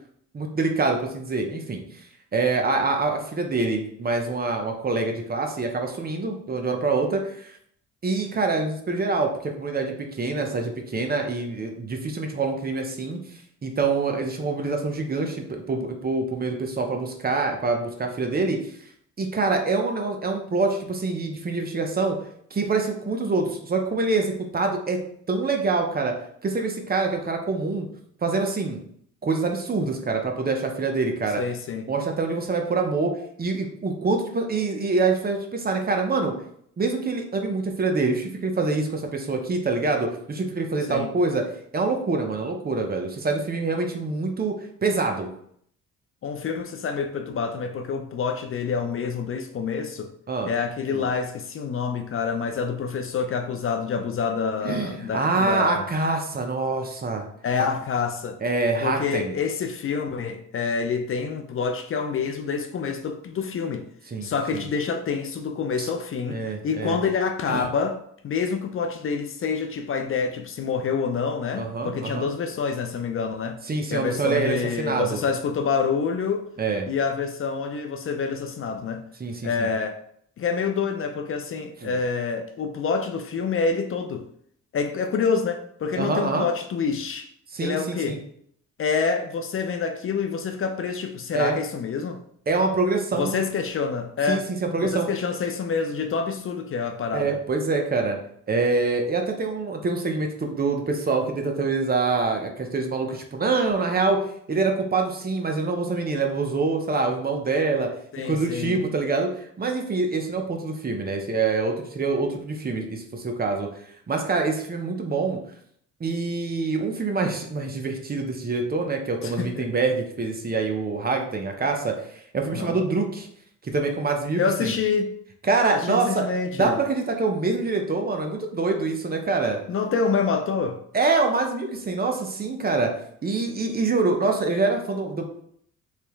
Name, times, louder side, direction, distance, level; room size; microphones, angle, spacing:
voice 1, 0.3-1.8 2.3-7.5 8.0-13.2 13.6-18.6 19.2-22.2 22.5-25.0 25.3-26.1 26.4-27.9 28.2-28.8 29.2-31.4 31.9-33.1 33.4-36.3 36.8-45.3 50.3-50.5 50.9-51.1 54.6-57.3 58.4-59.4 64.1-64.7 65.8-65.9 66.3-67.0 67.5-67.7 71.5-72.3 73.7-75.2 76.6-76.8 79.2-79.7 81.8-82.0 85.9-86.5 87.5-88.2 91.3-91.6 92.5-93.4 94.3-95.1 97.1-98.2 98.5-107.9 108.2-113.7 114.1-115.4 116.0-123.3 123.6-124.7 125.5-126.3 126.5-129.6 130.9-132.9 133.2-135.2, right 3 dB, 30° right, 0.7 m, -25 dB
voice 2, 31.4-31.9 40.9-41.1 46.2-50.1 50.4-55.9 57.4-58.4 58.8-63.9 64.2-68.0 68.2-73.6 73.9-76.5 76.9-79.0 79.4-80.0 80.4-84.3 84.7-87.3 87.6-88.2 88.8-92.2 93.1-94.5 94.8-97.4 108.1-108.8 119.2-119.7 122.5-122.8 124.4-125.2 125.7-126.8 129.7-130.8, left 5 dB, 45° left, 0.5 m, -27 dB
3.3 x 3.3 x 3.1 m
cardioid pair, 90°, 30 cm